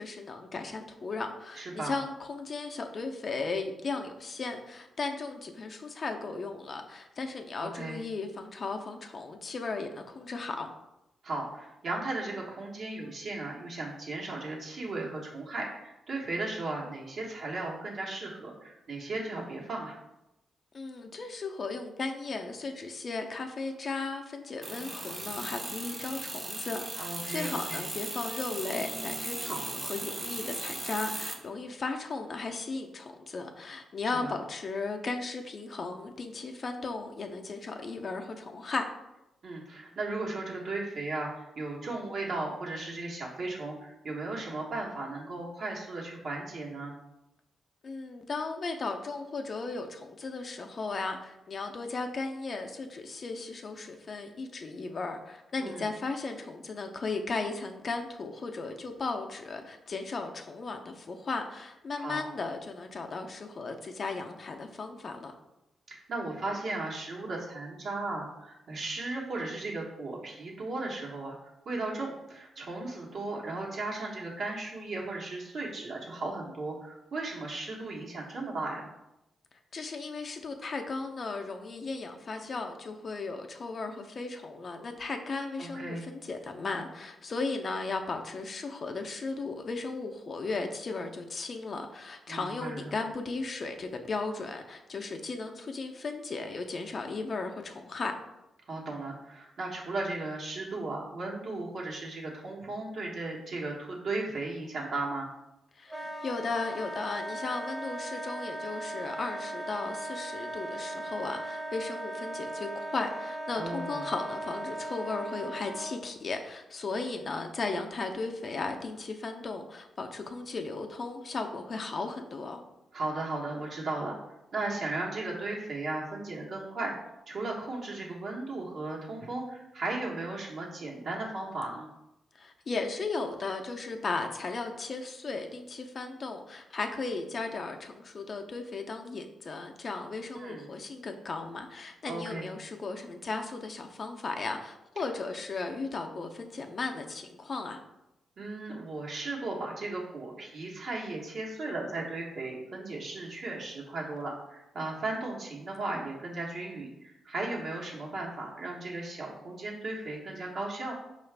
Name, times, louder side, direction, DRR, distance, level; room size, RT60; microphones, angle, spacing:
voice 1, 0.0-10.7 20.7-38.8 47.8-65.3 79.7-98.1 105.8-122.6 132.3-147.8, left 3 dB, 50° left, 4 dB, 0.5 m, -36 dB
voice 2, 1.6-2.0 7.6-8.0 11.2-20.0 27.0-27.8 29.4-29.6 34.0-34.3 39.4-47.0 55.6-55.9 62.0-62.2 65.9-71.4 71.6-78.9 85.6-86.1 92.3-92.9 98.7-105.3 113.6-114.1 122.9-124.2 124.5-126.9 127.3-131.9 140.3-140.7 142.1-142.5 148.4-160.9, right 2 dB, 65° right, -2 dB, 1.0 m, -36 dB
sound 1, 24.6-31.4, right 2 dB, 35° right, 0.7 m, -37 dB
Wind instrument woodwind instrument, 105.9-116.0, right 1 dB, ahead, 0.7 m, -38 dB
4.7 x 2.4 x 3.3 m, 0.91 s
supercardioid pair, 55°, 0 cm